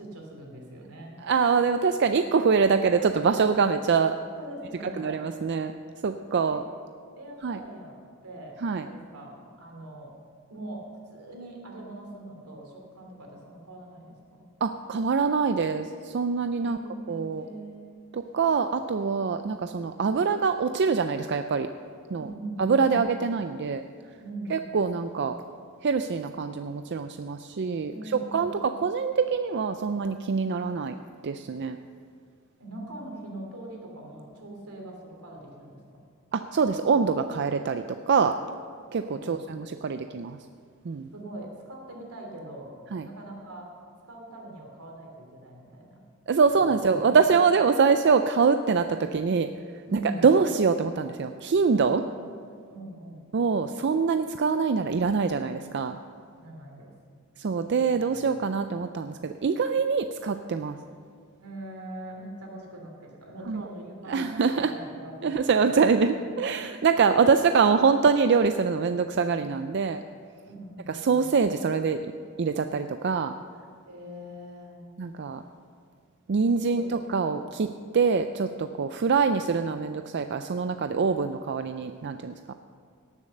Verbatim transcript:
主張するんですよね。ああ、でも確かにいっこ増えるだけでちょっと場所がめっちゃ短くなりますね。そっか。エアフはい。ライヤーってはい。なんですか、あの、もう普通に揚げ物するのと食感とかってそんな変わらないですか？あ、変わらないです。そんなになへんかこう、とか、あとは、なんかその油が落ちるじゃないですか、やっぱり。の、うん油で揚げてないんで、うんうん結構なんかヘルシーな感じももちろんしますし、食感とか個人的にはそんなに気にならないですね。中の火の通りとかも調整がそこからできるんですか？あ、そうです。温度が変えれたりとか、結構調整もしっかりできます。うん。すごい使ってみたいけど、はい。なかなか使うためには買わないといけないみたいな。そうそうなんですよ。私もでも最初買うってなった時に、なんかどうしようと思ったんですよ。頻度うんうん。をそんなに使わないならいらないじゃないですか。いらないです。そうで、どうしようかなって思ったんですけど、意外に使ってます。えー、めっちゃ欲しくなってきた。もう今日の夕飯に使いたいなって。すいませんね。なんか私とかも本当に料理するのめんどくさがりなんで、なんかソーセージそれで入れちゃったりとか、えなんか人参とかを切ってちょっとこうフライにするのはめんどくさいから、その中でオーブンの代わりになんていうんですか、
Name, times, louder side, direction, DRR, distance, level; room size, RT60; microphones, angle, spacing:
voice 1, 0.0-1.2 4.4-5.3 6.5-6.6 7.2-8.0 8.2-10.1 10.5-14.5 16.6-18.0 22.1-23.1 24.2-24.6 27.9-28.9 32.6-35.8 39.1-39.4 41.1-42.8 43.0-43.7 44.1-46.0 46.5-47.0 47.4-47.5 49.9-50.3 52.7-53.3 56.4-56.9 58.1-58.2 61.4-64.3 64.6-65.5 66.3-66.4 67.1-67.7 70.4-71.3 73.8-74.8 76.7-77.0, right 1 dB, 80° right, 0 dB, 3.0 m, -42 dB
voice 2, 1.2-4.1 5.0-5.7 6.0-6.6 7.4-7.6 8.6-8.8 14.6-16.8 17.1-17.4 18.1-21.7 22.1-22.3 22.6-23.8 24.5-25.3 25.8-27.9 28.3-30.9 31.2-31.8 36.3-38.3 38.9-40.4 40.9-41.1 42.9-43.0 46.3-49.5 49.9-52.0 53.3-56.0 57.4-60.8 63.5-63.6 64.1-64.7 65.2-70.0 71.0-72.0 72.4-73.3 75.0-75.4 76.3-82.5, right 5 dB, 50° right, 8 dB, 0.4 m, -24 dB
18.0 x 7.2 x 6.5 m, 2.1 s
head